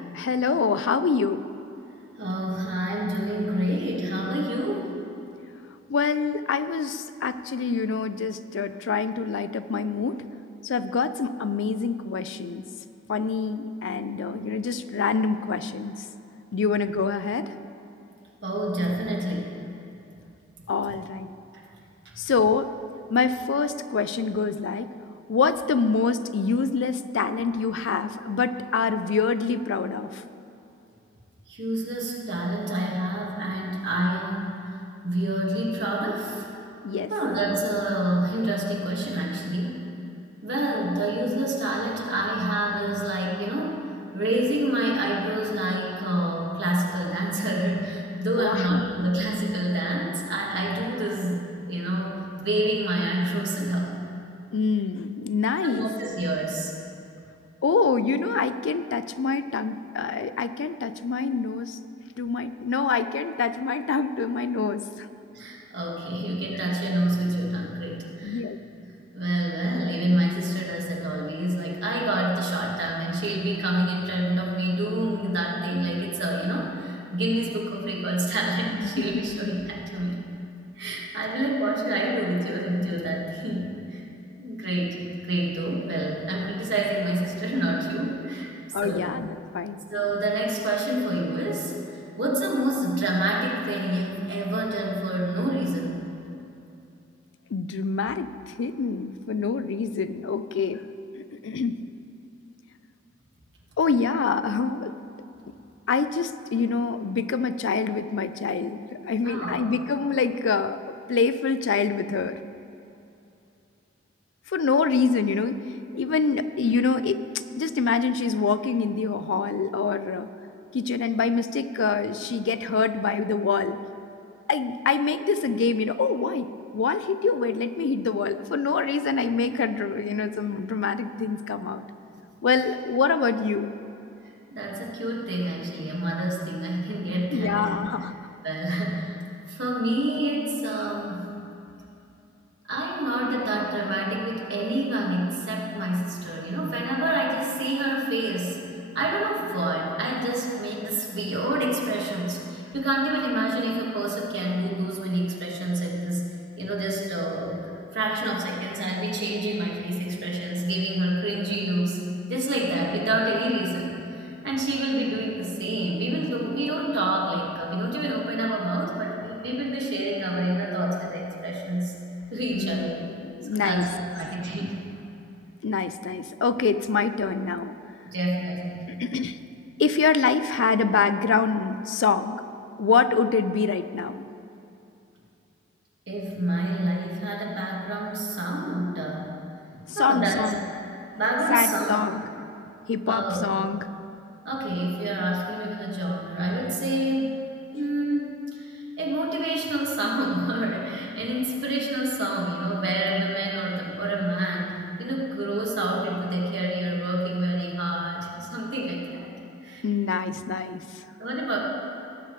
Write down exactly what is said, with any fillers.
Hello, how are you? Oh, I'm doing great. How are you? Well, I was actually, you know, just uh, trying to light up my mood. So I've got some amazing questions, funny and, uh, you know, just random questions. Do you want to go ahead? Oh, definitely. All right. So, my first question goes like, what's the most useless talent you have but are weirdly proud of? Useless talent I have and I am weirdly proud of? Yes. Oh, that's a interesting question actually. Well, the useless talent I have is like, you know, raising my eyebrows like a classical dancer. Though I'm not Wow. in the classical dance, I, I do this, you know, waving my eyebrows and all. Mm, And what nice. is yours? Oh, you know, I can touch my tongue. I, I can touch my nose to my. No, I can touch my tongue to my nose. Okay, you can touch your nose with your tongue. Great. Yes. Well, well, even my sister does that always. Like, I got the short tongue, and she'll be coming in front of me doing that thing like it's a, you know, Guinness Book of Records talent. She'll be showing that to me. I'll be like, what should I do with you, with you that thing? Great, great though. Well, I'm criticizing my sister, not you. Oh, So, yeah, that's fine. so the next question for you is, what's the most dramatic thing you've ever done for no reason? Dramatic thing for no reason. Okay. Oh, yeah. I just, you know, become a child with my child. I mean, I Oh, become like a playful child with her for no reason, you know. Even, you know, it, just imagine she's walking in the hall or uh, kitchen and by mistake uh, she get hurt by the wall. I, I make this a game, you know. Oh, why? Wall hit you? Wait, let me hit the wall. For no reason, I make her, dr- you know, some dramatic things come out. Well, what about you? that's a cute thing actually, a mother's thing. I can get that. Yeah. Well, for me, it's um, I'm not that dramatic with anyone except my sister. You know, whenever I just see her face, I don't know what, I just make this weird expressions. You can't even imagine if a person can do those many expressions in this, you know, just uh, fraction of seconds. I'll be changing my face expressions, giving her cringy looks, just like that, without any reason. And she will be doing the same. We will look, we don't talk like uh, we don't even open our mouth, but we, we will be sharing our inner thoughts with the expressions to each other. So that's Nice. the dramatic thing. Nice, nice. Okay, it's my turn now. Definitely. If your life had a background song, what would it be right now? If my life had a background sound, uh, oh, Song, that's song. background Sad sound. song, hip hop Oh, song. okay. If you're asking me for genre, I would say mm, a motivational song or an inspirational song. You know, where a woman or the, or a man, you know, grows out into their career, working very hard, something like that. Nice, nice. What about?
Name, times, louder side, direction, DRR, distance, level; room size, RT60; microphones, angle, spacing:
voice 1, 0.1-1.4 5.9-10.2 10.6-12.6 13.1-15.9 16.5-17.5 20.7-21.3 22.2-22.7 23.1-24.9 25.3-30.2 36.8-37.1 48.4-48.9 54.5-55.9 57.6-61.8 62.2-65.1 68.2-68.6 78.8-79.4 88.7-89.8 97.5-100.8 101.1-101.8 103.8-104.9 105.9-108.8 109.0-110.8 111.1-112.4 114.5-115.6 115.9-117.2 117.6-120.3 120.7-123.8 124.5-131.9 132.4-133.7 137.3-138.1 172.5-173.9 175.6-177.8 179.0-179.4 179.8-182.4 182.8-184.2 189.9-190.6 191.5-192.2 192.9-193.9 209.8-211.0, left 5 dB, 90° left, 13 dB, 0.4 m, -25 dB
voice 2, 2.2-5.0 18.4-19.5 20.6-20.7 31.5-34.6 35.0-36.5 37.1-39.9 40.4-43.8 44.1-51.4 51.7-53.9 55.6-56.7 65.3-68.4 68.8-80.2 80.8-84.0 84.4-88.5 88.8-89.1 89.9-91.7 92.2-96.0 109.2-109.6 134.5-137.7 138.4-139.2 139.5-141.3 142.7-148.6 148.9-156.2 156.6-157.6 157.9-162.0 162.3-171.9 172.3-173.0 173.5-174.8 178.1-178.9 186.1-189.3 190.0-190.4 191.2-192.2 193.1-193.5 194.4-197.4 197.7-209.3 209.6-209.8 211.2-211.6, right 1 dB, 65° right, -3 dB, 1.9 m, -27 dB
18.5 x 7.5 x 3.2 m, 2.7 s
head